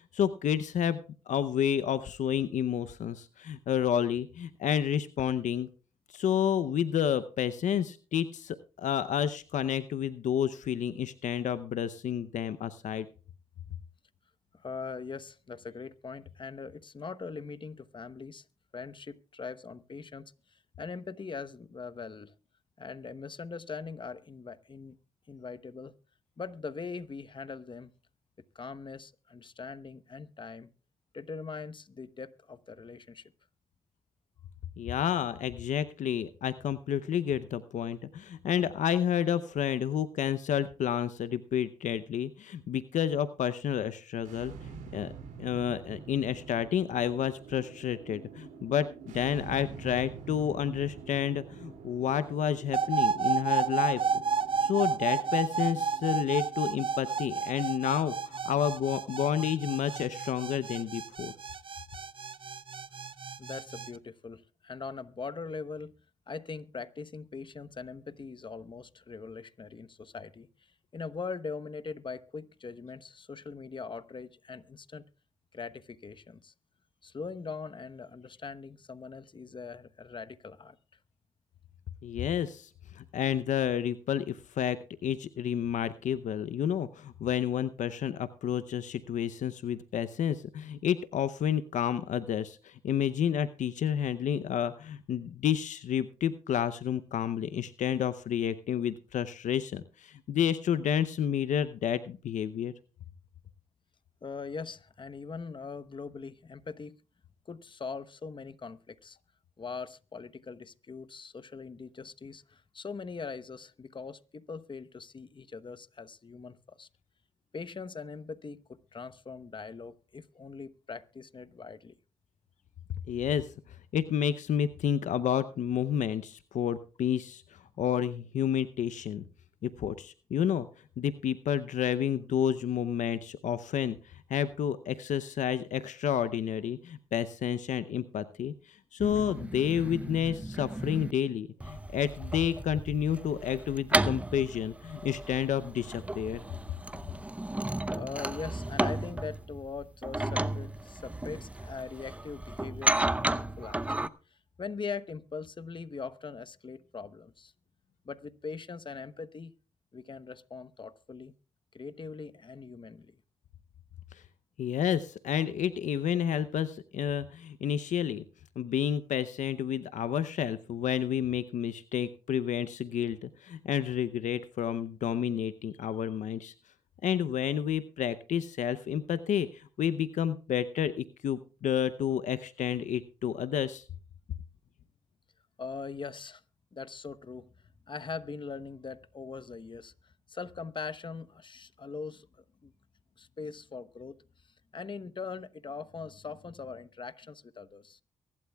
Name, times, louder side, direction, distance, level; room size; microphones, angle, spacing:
voice 1, 0.1-1.0 1.3-5.7 6.1-13.1 34.8-45.1 45.4-54.0 54.6-61.3 82.0-82.7 82.9-84.8 85.0-102.7 123.1-123.5 123.9-127.4 127.8-129.2 129.6-130.7 131.0-146.4 164.1-164.2 164.6-168.2 168.6-176.5 177.0-183.8, left 9 dB, 75° left, 0.7 m, -30 dB
voice 2, 14.5-18.4 18.7-22.3 22.8-25.0 25.3-25.9 26.4-27.9 28.5-30.7 31.1-33.3 63.4-65.9 66.3-70.5 70.9-75.1 75.5-76.5 77.0-80.8 104.2-106.9 107.5-109.2 109.6-116.9 117.5-121.9 147.9-157.5 158.0-159.5 159.9-161.3 161.7-163.2 185.6-186.4 186.7-187.5 187.9-192.7 193.2-194.2 194.7-198.0, left 5 dB, 40° left, 1.0 m, -41 dB
sound 1, 44.2-59.1, right 6 dB, 90° right, 2.7 m, -47 dB
sound 2, 52.7-63.9, right 6 dB, 40° right, 0.8 m, -31 dB
sound 3, 139.0-141.1 141.6-154.1, right 1 dB, 10° right, 0.7 m, -34 dB
23.5 x 12.0 x 2.3 m
supercardioid pair, 55°, 13 cm